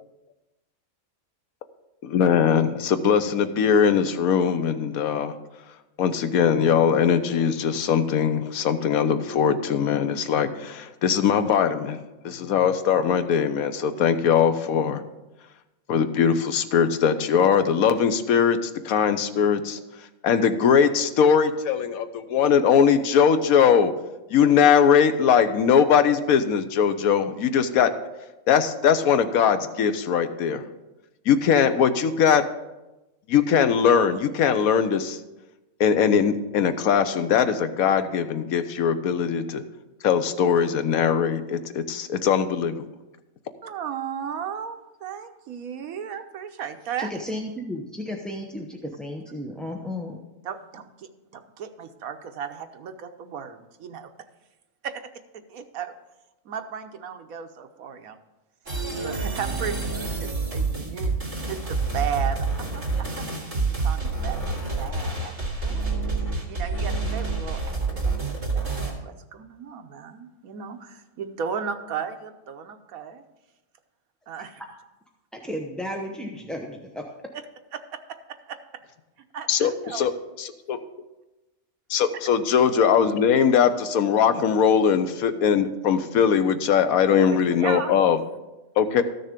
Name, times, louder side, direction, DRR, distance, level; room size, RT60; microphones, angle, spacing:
voice 1, 2.0-5.3 6.0-15.0 15.9-19.8 20.2-23.9 24.3-27.9 28.5-30.6 31.3-32.4 33.3-35.2 35.8-39.6 40.0-42.8 79.5-80.1 80.4-80.8 81.9-88.2 88.8-89.0, left 7 dB, 85° left, 10 dB, 1.2 m, -21 dB
voice 2, 43.6-47.1 50.4-54.1 54.8-55.9 56.4-58.2 58.9-61.1 61.5-65.3 65.6-66.0 66.5-73.2 74.3-74.6 77.7-78.2 78.5-78.6 79.3-80.1 87.1-87.9, right 7 dB, 80° right, 7 dB, 1.3 m, -35 dB
voice 3, 47.0-50.2 75.3-77.0, left 1 dB, ahead, 0 dB, 0.5 m, -33 dB
sound 1, 58.7-68.9, right 3 dB, 60° right, 3.0 m, -28 dB
13.5 x 6.5 x 5.1 m, 1.0 s
omnidirectional pair, 1.5 m